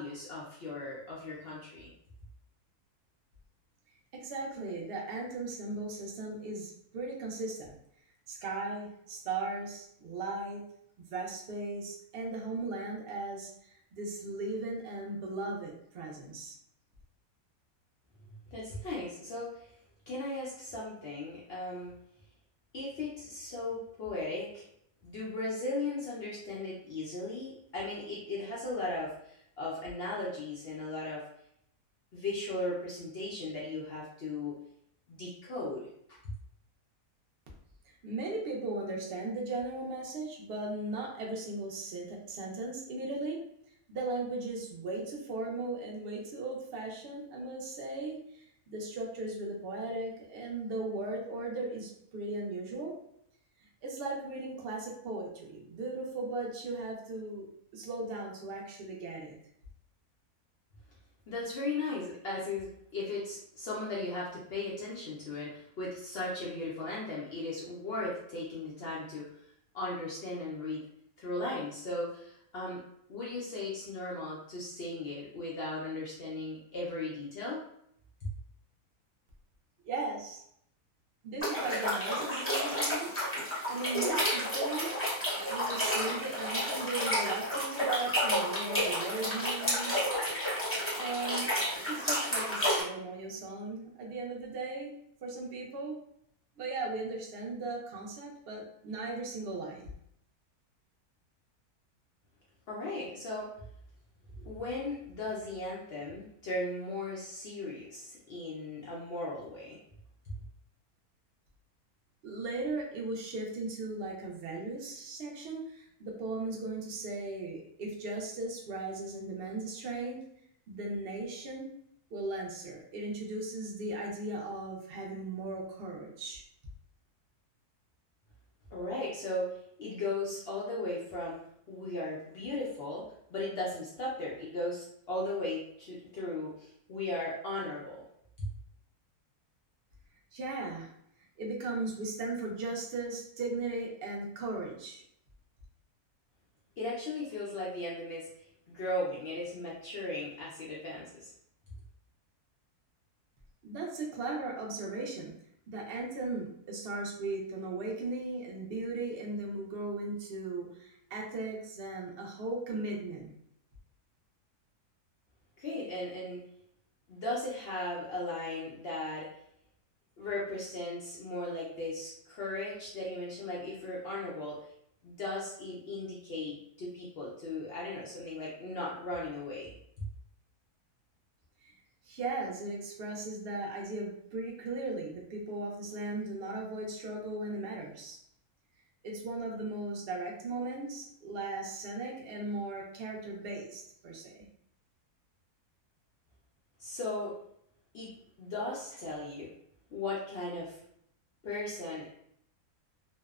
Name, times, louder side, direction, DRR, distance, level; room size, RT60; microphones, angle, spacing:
voice 1, 0.0-1.9 18.5-19.7 20.1-21.9 22.7-24.6 25.0-31.2 32.1-34.5 35.1-36.2 61.3-69.3 69.7-70.8 71.2-72.8 73.1-77.6 78.2-78.3 102.7-103.5 104.4-109.8 128.7-131.4 131.7-138.0 138.4-138.5 146.8-148.3 148.7-151.3 165.6-166.4 167.1-169.3 170.2-174.7 175.0-179.7 180.0-180.1 196.8-197.3 197.9-199.5 199.9-200.8 201.4-202.1, left 2 dB, 75° left, -5 dB, 0.5 m, -37 dB
voice 2, 4.1-7.8 8.3-10.6 11.0-16.5 37.9-43.4 43.9-52.9 53.8-59.4 79.8-80.4 81.2-83.1 83.7-84.9 85.5-90.1 90.7-96.0 96.6-99.9 112.2-120.2 120.7-121.7 122.1-126.4 140.3-140.9 141.4-145.0 153.6-155.3 155.7-163.3 181.6-181.7 182.0-188.2 189.0-194.5, right 2 dB, 70° right, -2 dB, 0.5 m, -37 dB
sound 1, 81.4-92.8, equal, 20° left, 0.4 m, -31 dB
2.7 x 2.0 x 2.3 m, 0.71 s
omnidirectional pair, 1.7 m